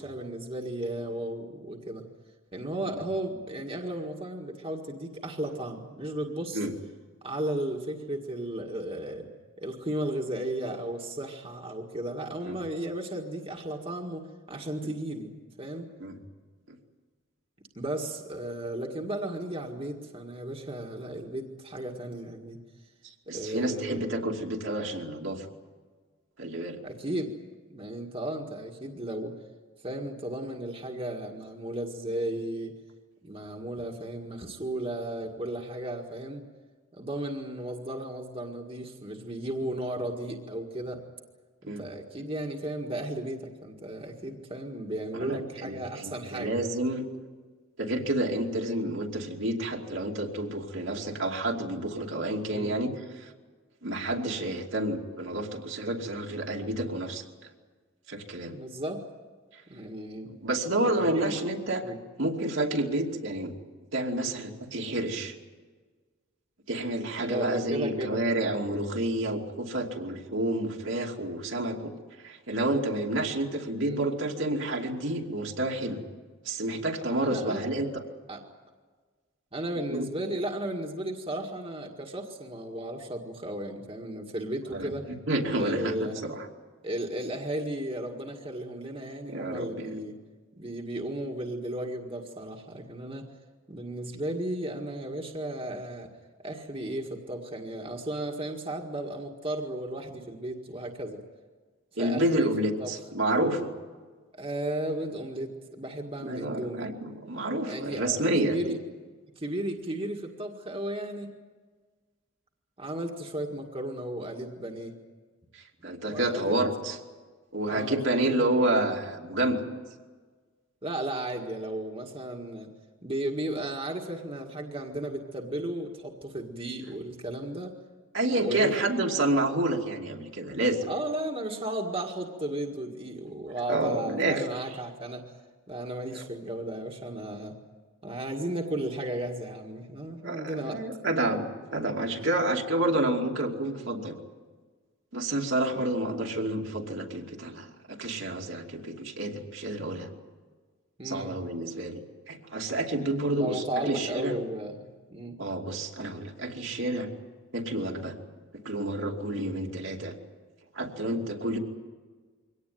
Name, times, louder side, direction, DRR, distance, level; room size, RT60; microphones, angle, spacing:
voice 1, 0.0-2.0 2.5-6.6 7.2-9.3 9.6-15.9 17.8-22.6 23.3-24.1 26.8-27.3 27.7-29.3 29.8-32.7 33.2-36.4 36.9-41.0 41.6-46.5 52.5-52.7 58.5-59.1 59.7-60.3 60.9-61.3 61.8-62.0 67.2-68.2 73.9-74.0 77.1-77.6 78.3-78.4 79.5-85.2 85.6-86.2 86.8-90.2 90.6-93.3 93.7-96.1 96.4-101.2 102.0-102.5 102.8-102.9 104.4-106.9 107.6-108.8 109.4-111.3 112.8-114.9 116.0-116.6 117.7-118.5 120.8-122.7 123.0-127.7 128.4-128.7 130.9-135.2 135.7-137.6 138.0-140.9 143.8-143.9 151.0-151.3 153.2-155.4, right 1 dB, 30° right, 1 dB, 1.8 m, -35 dB
voice 2, 23.3-25.5 26.4-26.8 41.7-41.8 45.1-47.0 47.8-52.9 53.2-53.3 53.8-57.2 58.1-58.6 60.3-61.9 62.2-63.5 63.9-65.3 66.7-71.9 72.2-76.0 76.4-78.0 79.9-80.1 84.7-86.5 89.3-90.0 102.0-103.7 106.2-108.7 115.5-117.0 117.5-119.6 128.1-130.9 133.7-134.4 136.1-136.2 140.2-144.2 145.1-150.1 151.0-152.0 152.3-154.4 155.4-157.1 157.5-158.1 158.6-160.1 160.7-161.6, right 1 dB, 70° right, 0 dB, 2.7 m, -29 dB
23.5 x 18.0 x 9.4 m, 1.4 s
head